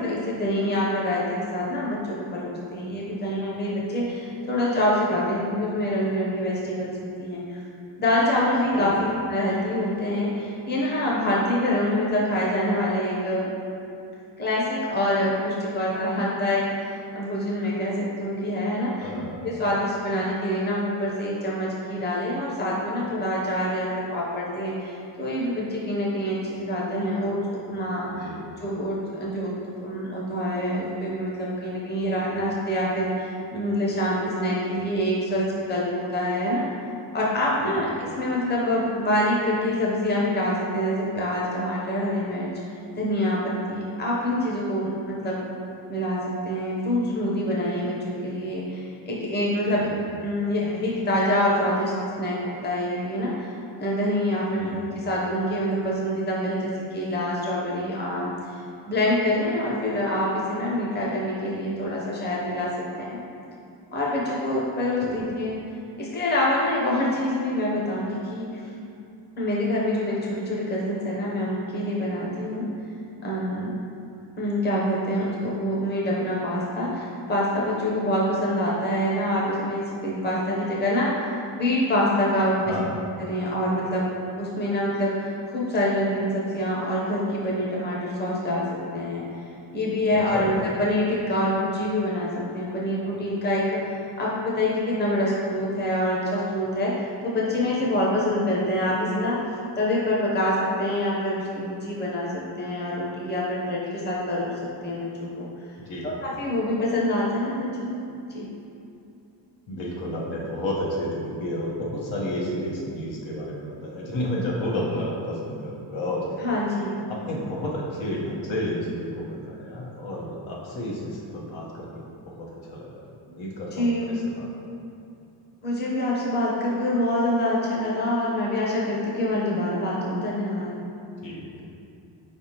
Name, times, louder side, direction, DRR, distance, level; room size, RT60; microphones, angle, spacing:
voice 1, 0.0-7.6 8.0-13.5 14.4-19.1 19.4-28.3 28.6-36.6 37.1-42.5 43.0-45.4 45.9-49.9 50.2-53.5 53.8-63.2 63.9-65.6 66.0-68.5 69.4-72.7 73.2-73.7 74.4-82.7 83.2-89.2 89.7-99.4 99.8-104.5 104.8-105.5 106.0-108.5 116.4-117.1 123.7-124.2 125.6-130.8, left 1 dB, 25° left, -5 dB, 0.7 m, -26 dB
voice 2, 19.0-19.4 28.1-28.4 37.6-37.8 49.7-49.9 54.6-54.9 65.0-65.1 82.7-82.9 90.1-90.5 105.8-106.1 109.7-116.3 117.1-122.9 123.2-124.0 124.3-124.5 131.2-131.6, left 1 dB, 85° left, -4 dB, 1.0 m, -31 dB
5.1 x 3.4 x 2.8 m, 2.6 s
wide cardioid pair, 155°, 45 cm